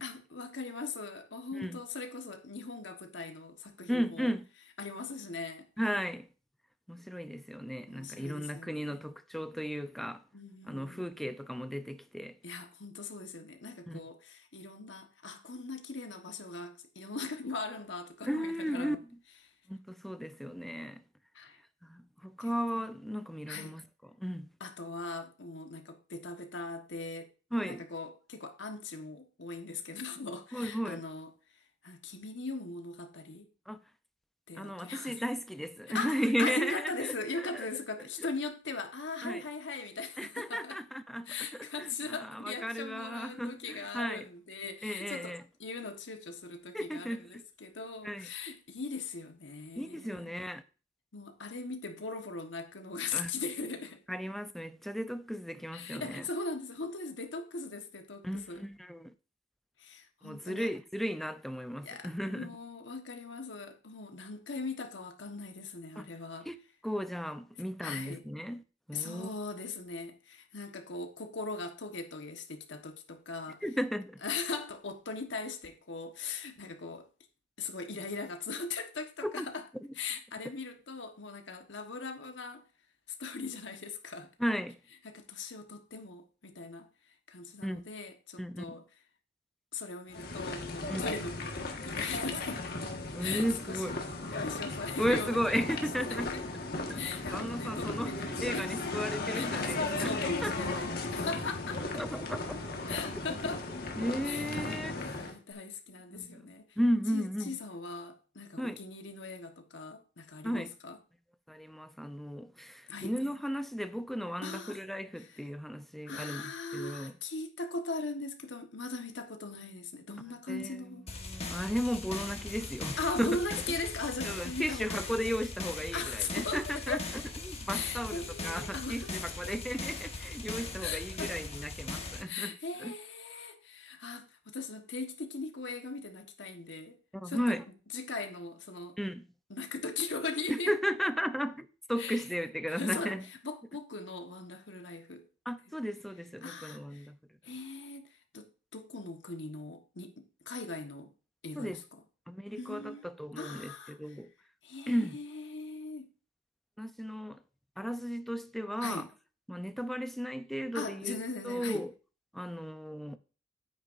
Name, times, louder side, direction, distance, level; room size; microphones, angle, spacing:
voice 1, 0.0-4.3 4.8-5.7 7.9-9.0 10.3-11.1 12.4-19.0 21.3-21.6 22.4-22.5 23.5-23.8 24.6-27.3 27.6-31.3 31.8-33.5 34.5-35.2 35.9-40.8 41.3-45.3 45.6-50.3 51.1-54.0 55.7-58.6 59.8-60.7 61.8-66.5 67.8-68.2 68.9-73.6 74.2-77.1 77.6-79.6 79.9-82.6 83.2-84.3 85.0-86.9 87.3-88.8 89.7-92.7 93.2-93.9 94.3-95.6 96.0-96.4 96.9-98.8 99.3-101.8 102.9-103.6 104.2-104.5 105.0-106.8 107.1-111.0 112.9-113.1 114.4-114.8 115.2-115.3 116.1-121.2 123.0-125.1 125.9-127.0 127.7-129.2 129.5-129.6 130.6-131.3 132.2-137.0 137.2-137.6 137.9-139.0 139.5-140.7 142.0-142.3 142.7-145.3 146.4-147.1 147.4-148.1 148.3-151.1 151.4-151.8 152.6-153.1 153.4-154.2 154.6-156.1 158.8-159.1 160.7-161.8, left 4 dB, 90° left, 1.4 m, -40 dB
voice 2, 3.9-4.4 5.8-6.3 6.9-10.2 10.7-12.4 13.9-14.0 18.3-19.0 19.7-21.0 21.8-23.8 24.2-24.5 27.5-27.8 30.5-31.0 33.7-33.8 34.5-37.7 38.2-38.3 39.2-39.4 40.2-44.3 44.8-45.4 46.7-47.4 48.0-48.3 49.8-50.6 53.1-53.3 54.1-56.2 58.2-59.1 60.2-62.5 66.0-66.1 66.5-66.6 66.8-68.6 68.9-69.3 73.6-74.2 79.2-79.5 84.4-84.8 87.6-87.8 88.4-88.8 90.9-91.1 93.1-94.0 95.0-96.3 96.9-97.0 97.3-100.1 100.4-100.5 101.8-102.9 104.0-105.2 106.1-107.6 108.6-108.8 110.4-110.7 111.5-117.1 120.5-123.4 124.2-127.0 127.4-132.5 132.8-132.9 137.1-137.6 139.0-139.2 140.5-143.2 145.5-147.2 151.6-151.8 152.3-154.3 154.9-155.2 156.8-157.4 157.8-159.1 159.5-161.2 161.4-161.9 162.3-163.2, equal, ahead, 0.6 m, -35 dB
sound 1, 90.1-105.3, left 2 dB, 55° left, 1.6 m, -36 dB
sound 2, 121.1-132.2, left 3 dB, 35° left, 1.3 m, -40 dB
9.3 x 9.2 x 2.6 m
head